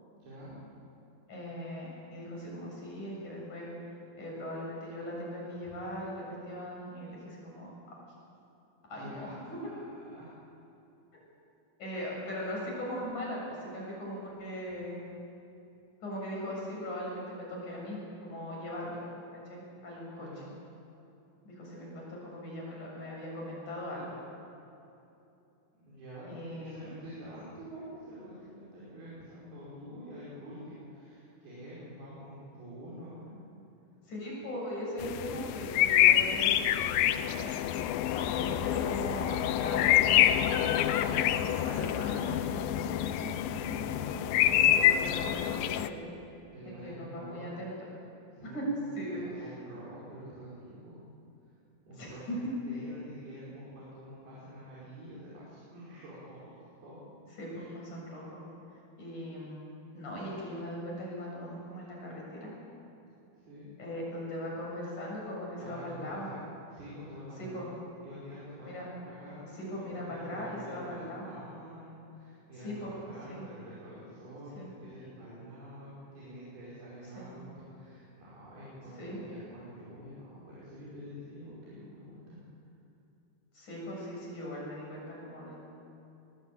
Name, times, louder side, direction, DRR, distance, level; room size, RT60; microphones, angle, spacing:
voice 1, 0.2-0.6 8.9-10.3 20.2-20.5 25.8-33.4 43.7-45.3 46.5-47.6 48.3-51.0 51.9-57.1 57.5-57.7 63.4-63.7 65.6-66.4 66.7-67.8 68.0-82.4, equal, 75° right, -9 dB, 7.3 m, -47 dB
voice 2, 1.3-3.7 4.2-7.7 8.9-9.3 11.8-15.0 16.0-19.0 19.3-20.3 21.4-24.2 26.3-27.0 34.1-37.4 38.1-44.0 44.3-46.1 46.6-47.7 48.4-48.7 48.9-49.2 52.0-52.4 57.4-58.4 59.0-62.5 63.8-66.3 67.4-67.7 68.6-68.8 69.6-71.3 72.6-72.9 73.3-73.4 74.6-74.7 77.2-77.3 79.0-79.2 83.5-85.6, equal, 50° left, -3 dB, 8.5 m, -39 dB
sound 1, 35.0-45.9, left 12 dB, 75° left, 2.4 m, -27 dB
22.0 x 21.0 x 9.2 m, 2.8 s
omnidirectional pair, 4.4 m